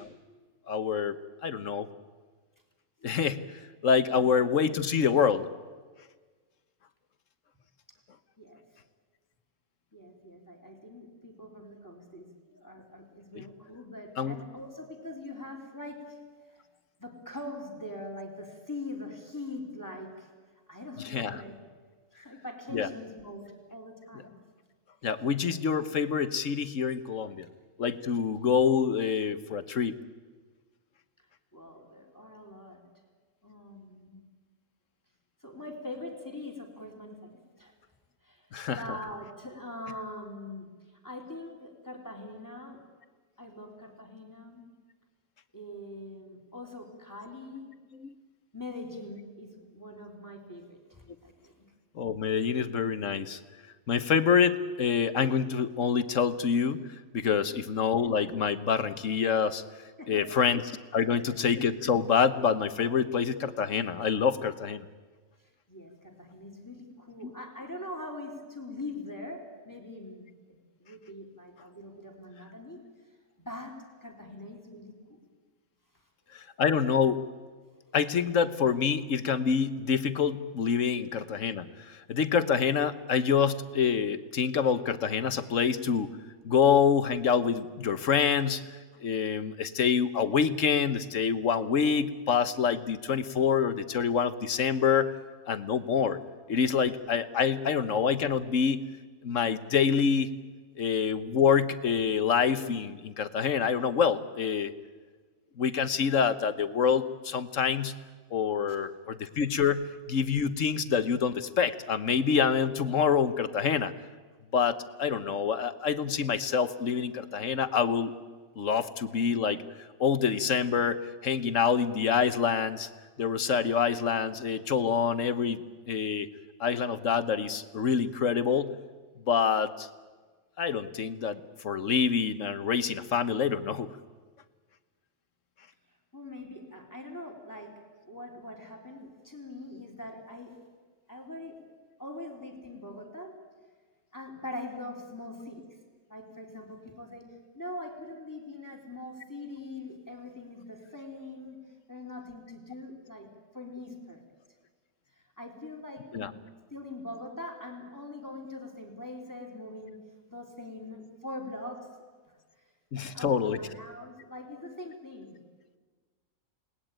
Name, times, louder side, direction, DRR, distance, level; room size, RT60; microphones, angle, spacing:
voice 1, 0.7-1.9 3.0-3.4 3.8-5.5 13.3-13.4 14.2-14.4 21.1-21.4 22.7-22.9 25.0-27.5 27.8-30.0 38.5-39.0 47.9-48.1 51.9-53.4 53.9-56.8 57.1-59.6 60.1-60.6 60.9-64.9 76.3-77.2 77.9-86.1 86.4-88.6 89.0-95.1 95.5-96.2 96.5-98.8 99.2-100.3 100.8-104.7 105.6-107.9 108.3-113.9 114.5-118.1 118.6-122.9 123.2-126.3 126.6-128.7 129.3-129.9 130.6-133.9 156.1-156.3 162.9-163.6, left 7 dB, 65° left, 12 dB, 1.4 m, -26 dB
voice 2, 9.9-16.2 16.5-16.7 17.0-20.3 20.7-21.6 22.1-24.4 31.5-32.8 33.4-34.2 35.4-37.7 38.2-40.7 41.0-42.8 43.4-44.7 45.5-47.7 48.5-51.7 57.5-57.6 60.0-60.5 61.0-61.4 65.7-72.8 73.4-73.8 74.0-75.2 77.7-77.9 108.9-109.0 136.1-140.6 141.1-141.6 142.0-143.4 144.1-145.6 146.1-147.3 147.5-151.6 151.9-153.3 153.5-154.2 155.4-156.4 156.7-160.0 160.3-161.9 162.9-165.4, left 2 dB, 15° left, 2 dB, 3.4 m, -43 dB
29.0 x 19.5 x 8.9 m, 1.5 s
omnidirectional pair, 1.4 m